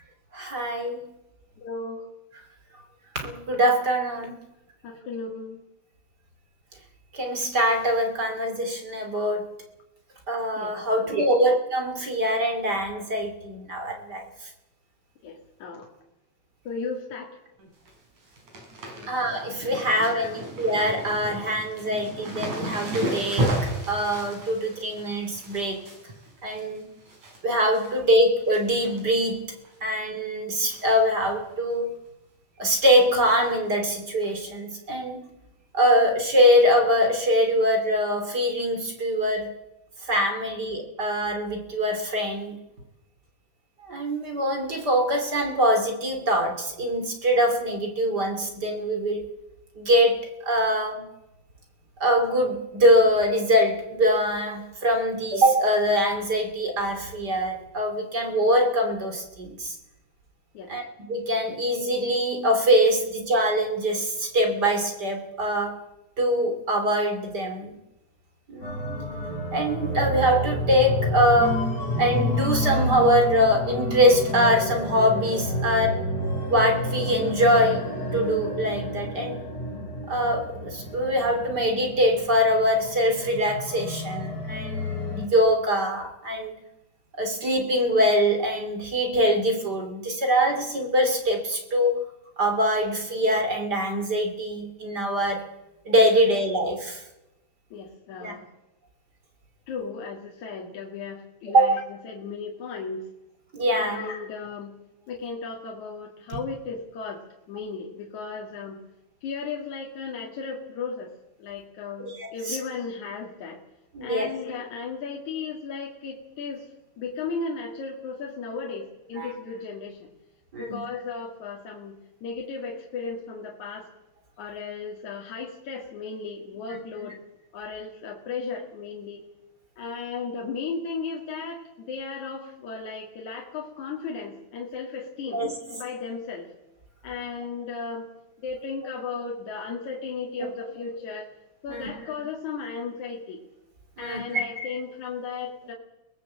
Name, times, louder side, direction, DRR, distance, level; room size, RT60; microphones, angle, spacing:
voice 1, 0.3-1.0 3.2-4.3 7.1-9.5 10.3-14.5 19.1-23.5 23.9-25.8 26.4-26.8 27.4-29.5 29.8-31.9 32.6-35.2 35.7-39.5 40.0-42.6 43.8-49.2 49.8-50.2 50.4-51.1 52.0-59.8 60.7-65.8 66.2-67.8 68.5-69.1 69.5-71.7 72.0-76.0 76.5-77.8 78.1-79.4 80.1-86.5 87.2-92.0 92.4-95.4 95.8-97.0 98.2-98.3 101.5-101.8 103.5-104.0 112.0-112.6 113.9-114.3 119.2-119.3 120.5-120.8 126.7-126.8 135.3-135.5 141.7-141.9 144.0-144.2, equal, 35° right, 4 dB, 3.1 m, -23 dB
voice 2, 1.6-2.1 4.8-5.6 10.6-11.1 15.2-15.9 16.6-17.3 18.9-19.1 20.1-20.4 60.5-60.7 97.7-98.4 99.7-103.1 103.7-104.7 105.1-108.8 109.2-111.1 111.4-113.6 114.0-116.6 117.0-120.1 120.6-123.9 124.4-127.2 127.5-129.2 129.8-136.4 137.0-138.1 138.4-141.3 141.6-143.4 144.0-145.7, left 5 dB, 70° left, 0 dB, 3.3 m, -35 dB
sound 1, 17.6-17.9 18.2-27.4 27.7-28.2 28.5-29.3 29.6-29.7 30.7-31.0 31.2-31.3 31.7-31.8 33.4-33.5 34.2-34.3, right 1 dB, 70° right, 6.2 m, -33 dB
sound 2, 68.6-85.3, left 1 dB, 30° left, 6.7 m, -30 dB
24.0 x 18.5 x 7.5 m, 0.95 s
omnidirectional pair, 3.5 m